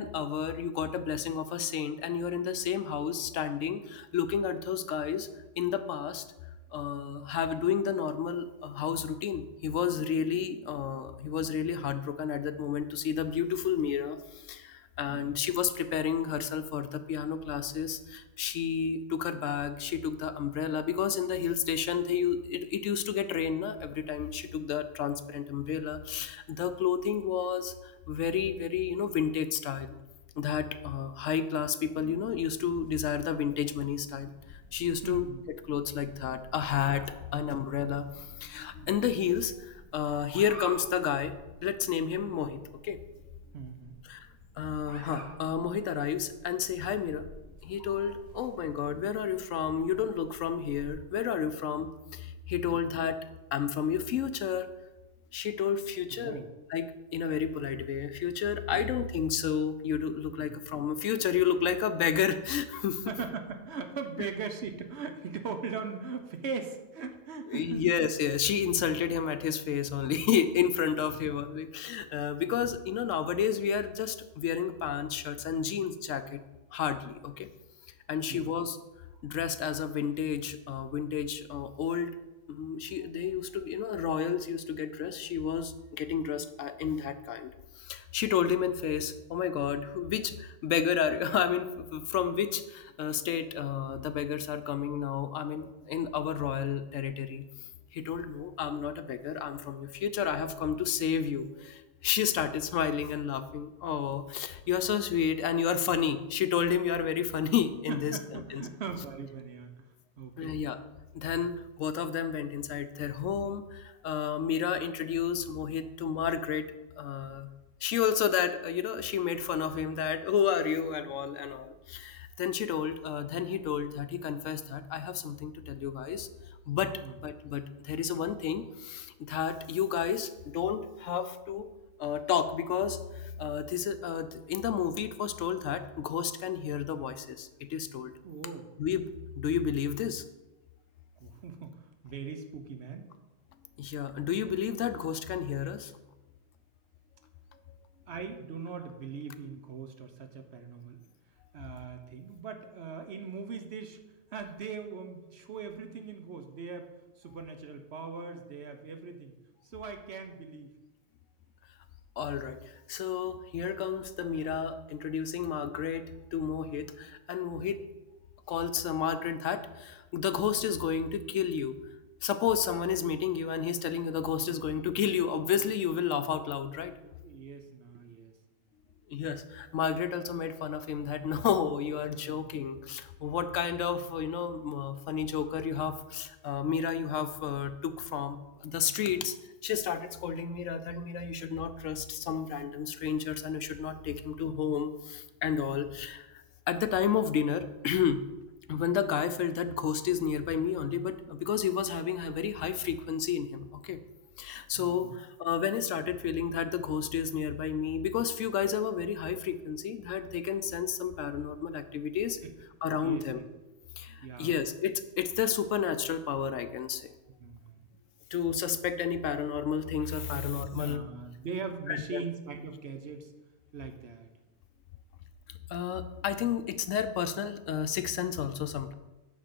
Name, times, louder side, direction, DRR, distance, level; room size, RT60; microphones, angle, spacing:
voice 1, 0.0-5.3 5.6-6.2 6.7-14.2 14.5-27.7 28.1-29.9 30.4-34.3 34.7-35.3 35.7-37.0 37.3-38.0 38.4-39.5 39.9-41.3 41.6-43.0 44.1-44.2 44.6-47.2 47.6-51.9 52.5-53.2 53.5-54.7 55.3-56.3 56.7-56.9 57.1-63.0 64.2-64.3 67.5-76.4 76.7-77.5 78.1-78.8 79.2-82.1 82.5-87.5 87.9-97.4 97.9-101.8 102.0-108.2 108.5-108.6 110.4-110.8 111.1-113.8 114.0-116.7 117.0-117.5 117.8-126.3 126.7-126.9 127.2-131.7 132.0-133.0 133.4-138.1 138.8-139.1 139.4-140.2 143.8-145.9 162.2-162.6 162.9-166.0 166.3-167.8 168.5-171.7 172.2-176.9 179.1-188.4 188.6-189.3 189.6-196.2 196.7-198.2 198.7-204.0 204.4-212.4 212.8-213.4 214.0-214.1 214.4-217.0 218.3-221.0 221.9-222.2 225.7-228.9, left 8 dB, 75° left, 11 dB, 0.9 m, -31 dB
sound 1, 32.5-50.9, right 1 dB, 15° left, 1.7 m, -51 dB
voice 2, 35.0-35.4 37.3-37.5 38.8-38.9 43.5-44.0 51.5-51.6 52.7-52.9 56.2-56.5 58.7-58.9 60.4-60.6 63.0-67.9 68.7-68.9 71.0-71.2 72.4-72.6 78.2-78.5 107.9-110.6 111.3-111.5 127.0-127.2 138.2-138.7 141.2-143.1 148.1-151.0 151.5-154.0 154.3-156.9 157.2-159.3 159.6-160.7 176.9-178.4 182.3-182.5 189.0-189.2 194.1-194.2 195.7-195.9 204.7-205.2 212.4-212.5 213.0-213.5 214.2-214.5 217.4-217.9 220.3-220.4 220.7-223.3 223.7-224.3, right 5 dB, 60° right, 7 dB, 1.0 m, -40 dB
9.3 x 3.6 x 6.7 m, 1.1 s
omnidirectional pair, 1.3 m